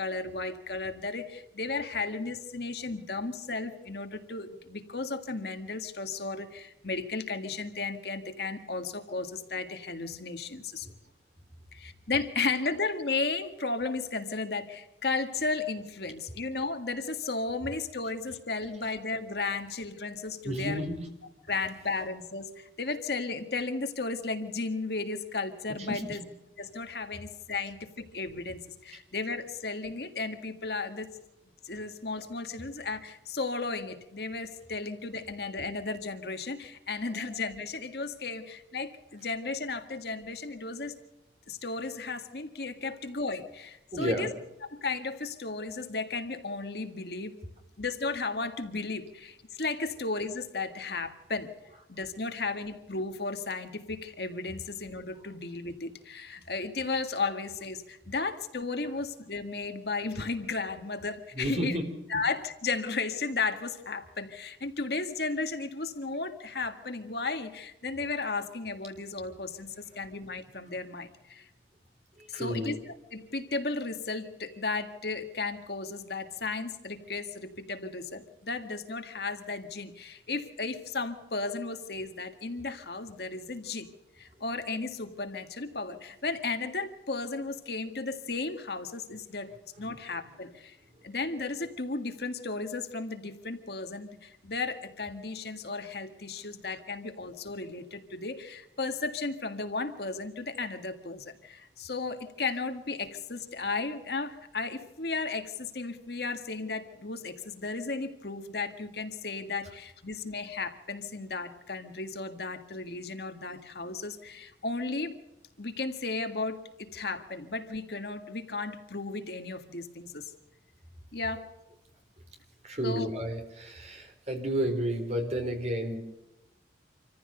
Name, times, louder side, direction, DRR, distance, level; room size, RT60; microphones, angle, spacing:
voice 1, 0.0-10.9 11.7-20.8 21.5-26.2 26.6-31.2 31.6-41.0 41.5-44.3 44.7-47.4 47.8-51.6 51.9-61.7 62.1-71.5 72.3-72.8 73.1-83.9 84.2-90.8 91.0-115.2 115.6-120.3 121.1-121.5 122.8-123.1, left 3 dB, 60° left, 7 dB, 1.8 m, -34 dB
voice 2, 20.4-21.0 25.8-26.2 37.1-37.4 43.9-44.3 61.3-61.8 72.2-72.7 89.8-89.9 122.6-126.0, equal, 35° right, 4 dB, 4.0 m, -32 dB
26.5 x 14.5 x 6.6 m, 0.97 s
head